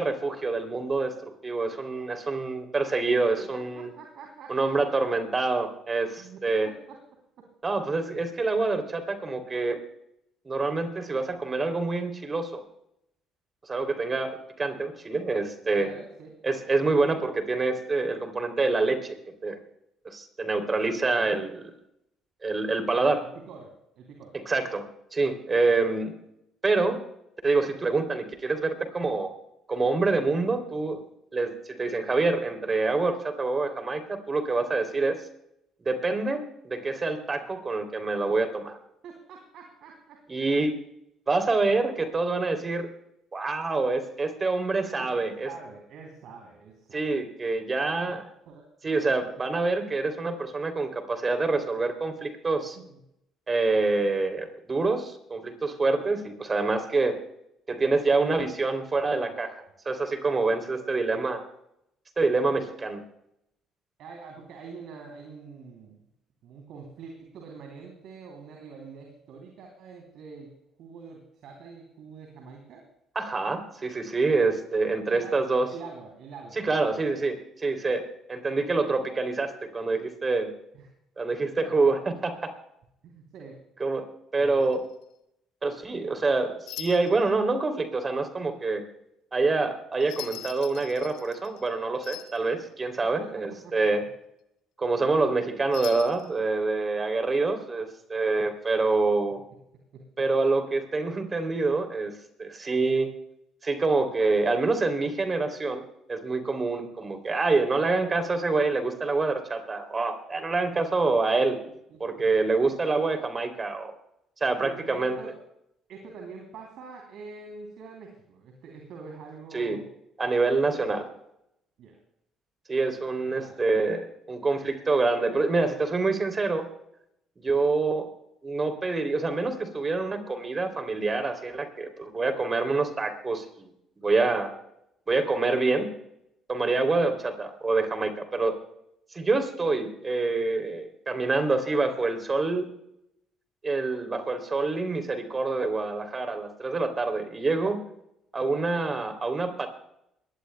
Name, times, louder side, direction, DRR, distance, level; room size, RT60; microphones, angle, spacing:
voice 1, 0.0-3.9 4.5-6.7 7.6-9.8 10.4-12.6 13.7-15.9 16.4-19.1 19.4-19.6 20.0-21.7 22.4-23.2 24.5-24.8 25.1-26.1 26.6-27.0 27.4-29.3 29.7-31.0 31.3-35.2 35.8-38.8 40.3-40.7 41.3-42.9 43.3-45.5 46.9-48.2 48.8-52.8 53.5-57.2 57.7-59.5 59.8-61.4 62.2-63.0 73.1-75.7 76.6-78.0 78.3-80.5 81.2-82.5 83.8-84.0 84.3-84.8 85.6-88.8 89.3-94.0 94.8-99.4 100.2-102.1 102.4-103.1 103.6-105.8 106.1-111.6 112.0-113.9 114.4-115.2 119.5-119.8 120.2-121.0 122.7-126.7 127.4-128.1 128.4-133.7 134.0-134.5 135.1-135.9 136.5-138.5 139.1-142.6 143.6-147.8 148.3-149.7, right 3 dB, 30° right, 6 dB, 3.0 m, -26 dB
voice 2, 3.7-4.9 6.2-7.0 7.8-8.2 15.8-16.3 23.2-23.7 24.0-24.3 39.0-40.5 44.9-45.2 45.4-47.2 48.0-48.1 48.5-48.6 52.7-53.0 58.2-58.3 64.0-66.0 66.4-70.5 70.8-72.8 75.1-77.1 80.7-80.9 81.5-81.8 83.0-83.5 84.4-84.7 93.0-93.9 111.9-112.0 114.6-115.3 115.9-119.8 121.8-121.9 123.3-123.6, right 5 dB, 65° right, 1 dB, 3.0 m, -45 dB
sound 1, 84.6-84.9 86.7-87.3 90.0-91.7 92.0-92.5 95.7-96.3, left 13 dB, 70° left, 0.9 m, -42 dB
22.0 x 17.0 x 2.2 m, 0.79 s
hypercardioid pair, 55°, 0 cm